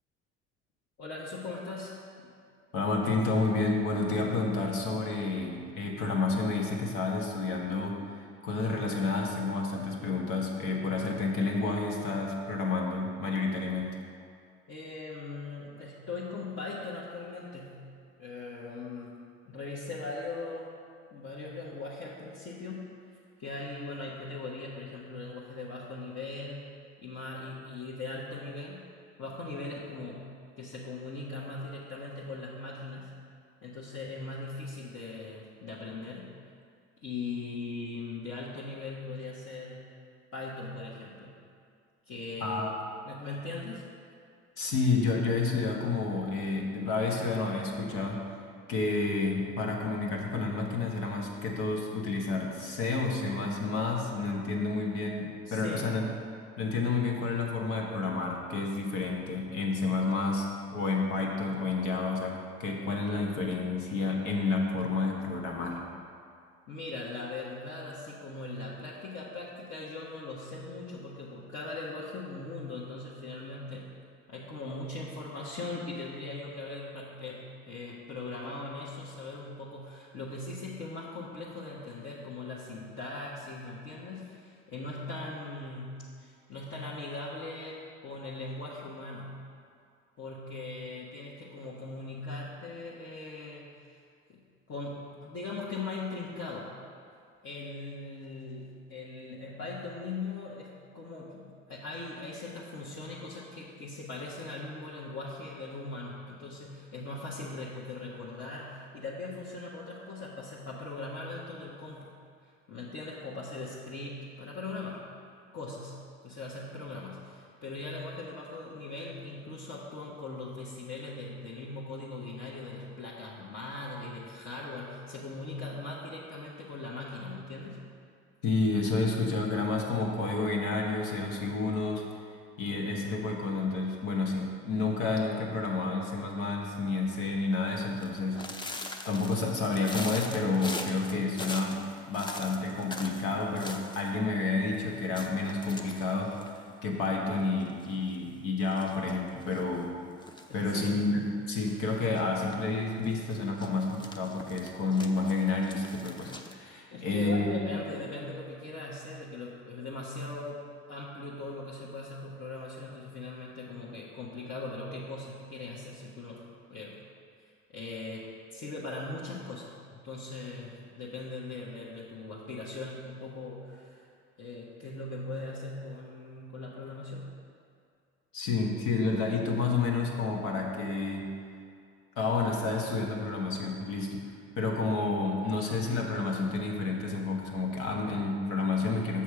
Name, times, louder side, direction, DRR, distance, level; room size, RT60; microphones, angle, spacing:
voice 1, 1.0-2.3 14.7-17.8 18.2-19.1 19.5-20.7 21.1-26.7 27.0-28.9 29.2-30.3 30.6-33.1 33.6-36.3 37.0-39.8 40.3-41.3 42.1-42.8 43.0-43.8 55.4-56.0 66.7-73.9 74.3-89.4 90.2-94.0 94.3-94.4 94.7-96.7 97.4-112.1 112.4-115.0 115.5-115.9 116.2-127.8 150.5-151.0 156.9-160.6 160.9-166.4 166.7-166.9 167.7-168.2 168.5-174.1 174.4-177.2, left 3 dB, 45° left, -6 dB, 1.4 m, -40 dB
voice 2, 2.7-8.0 8.4-14.0 42.4-42.7 44.6-48.2 48.7-56.0 56.6-65.8 128.4-132.1 132.6-146.5 146.8-149.9 150.5-157.5 178.3-181.3 182.2-184.2 184.5-189.2, left 3 dB, 70° left, 0 dB, 1.4 m, -30 dB
sound 1, 137.7-144.1 144.4-144.5 144.7-144.8 145.1-147.2 147.6-148.2 148.6-149.6 150.2-151.0 151.6-152.6 153.0-156.5, left 2 dB, 15° left, 0.7 m, -42 dB
7.3 x 6.0 x 4.9 m, 2.2 s
hypercardioid pair, 70°, 31 cm